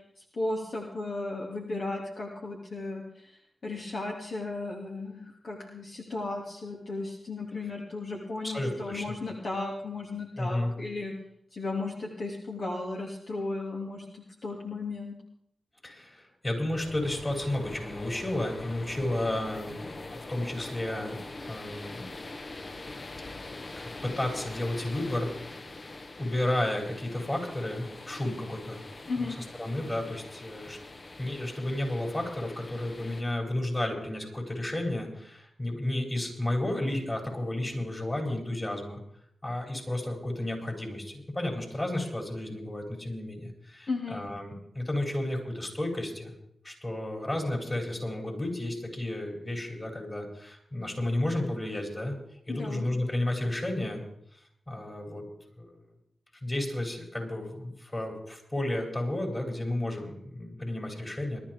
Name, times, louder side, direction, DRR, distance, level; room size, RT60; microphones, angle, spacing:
voice 1, 0.2-11.1 11.5-15.1 29.1-29.4 43.9-44.3 52.5-52.9, left 2 dB, 65° left, -1 dB, 2.3 m, -35 dB
voice 2, 8.4-9.2 10.4-10.7 15.8-21.2 21.4-22.1 23.8-25.3 26.2-28.8 29.2-30.8 31.2-39.0 39.4-46.3 46.6-52.1 52.5-54.0 54.7-55.2 55.6-55.7 56.4-61.4, left 1 dB, 30° left, 0 dB, 7.5 m, -32 dB
sound 1, 16.7-33.2, left 2 dB, 45° left, 1.1 m, -43 dB
21.5 x 13.0 x 3.5 m, 0.71 s
supercardioid pair, 40°, 0 cm